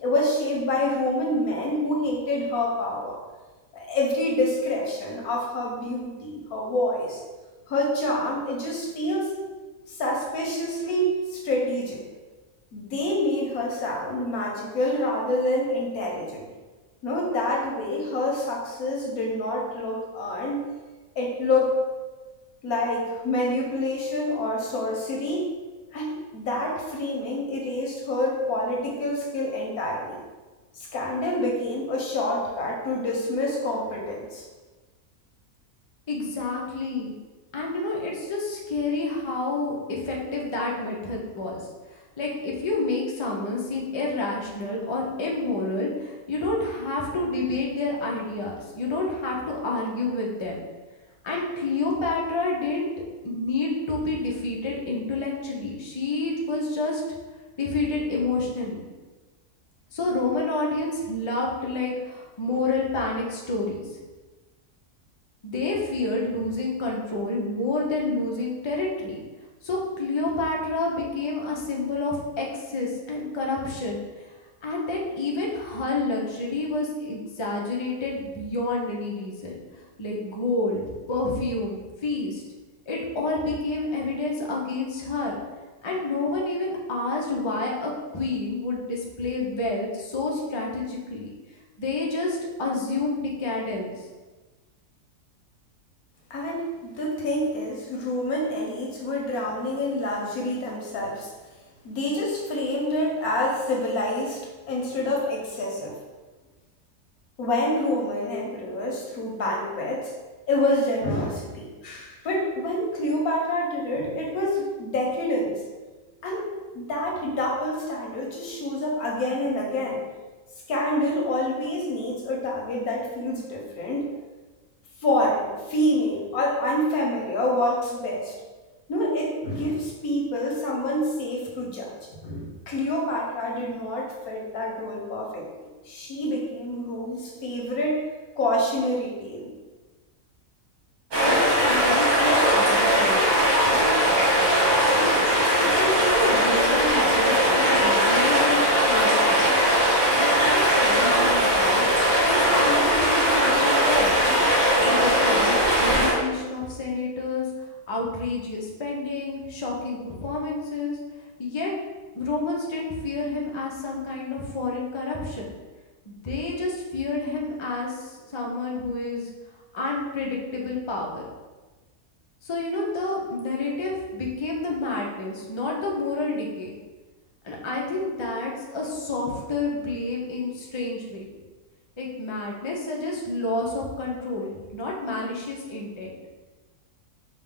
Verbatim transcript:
It was shaped by Roman men who hated her power. Every description of her beauty, her voice, her charm, it just feels suspiciously strategic. They made her sound magical rather than intelligent. No, that way her success did not look earned, it looked like manipulation or sorcery, and that framing erased her political skill entirely. Scandal became a shortcut to dismiss competence. Exactly. And you know, it's just scary how effective that method was. Like, if you make someone seem irrational or immoral, you don't have to debate their ideas, you don't have to argue with them. And Cleopatra didn't need to be defeated intellectually, she was just defeated emotionally. So, Roman audience loved like moral panic stories. They feared losing control more than losing territory. So Cleopatra became a symbol of excess and corruption. And then even her luxury was exaggerated beyond any reason. Like gold, perfume, feast. It all became evidence against her. And no one even asked why a queen would display wealth so strategically. They just assumed decadence. And the thing is, Roman elites were drowning in luxury themselves. They just framed it as civilized instead of excessive. When Roman emperors threw banquets, it was generosity. But when Cleopatra did it, it was decadence. And that double standard just shows up again and again. Scandal always needs a target that feels different, foreign, female, or unfamiliar works best. No, it gives people someone safe to judge. Cleopatra did not fit that role perfectly. She became Rome's favorite cautionary tale. And you know, Roman legends remind us of Cleopatra because they survived trials, impeachment trials, manipulation of senators, outrageous spending, shocking performances. Yet, Romans didn't fear him as some kind of foreign corruption. They just feared him as someone who is unpredictable power. So, you know, the narrative became the madness, not the moral decay. And I think that's a softer blame in strange way. Like madness suggests loss of control, not malicious intent.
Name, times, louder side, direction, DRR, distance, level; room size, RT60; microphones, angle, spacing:
voice 1, 0.0-3.2 3.7-7.2 7.7-9.3 9.9-12.1 12.7-16.5 17.0-20.7 21.2-21.8 22.6-25.5 25.9-30.2 30.7-34.5 96.3-101.3 101.8-106.0 107.4-110.1 110.5-115.6 116.2-120.0 120.7-124.1 125.0-128.3 128.9-132.0 132.2-135.4 135.8-138.0 138.4-139.5, left 1 dB, 85° left, -1 dB, 1.4 m, -27 dB
voice 2, 36.1-37.1 37.5-41.6 41.9-50.6 51.2-52.9 53.2-57.0 57.6-58.8 59.9-63.9 65.4-69.2 69.6-74.3 74.6-82.4 82.9-85.4 85.8-91.3 91.8-94.1 141.2-143.2 143.6-144.1 145.8-149.4 150.1-151.8 152.2-154.2 154.8-161.0 161.4-161.7 162.1-165.5 166.1-169.3 169.7-171.2 172.4-176.8 177.4-181.3 182.0-186.1, left 2 dB, 45° left, -2 dB, 0.3 m, -29 dB
sound 1, 141.1-156.1, equal, 85° right, 1.8 m, -20 dB
4.8 x 2.3 x 3.6 m, 1.3 s
omnidirectional pair, 1.5 m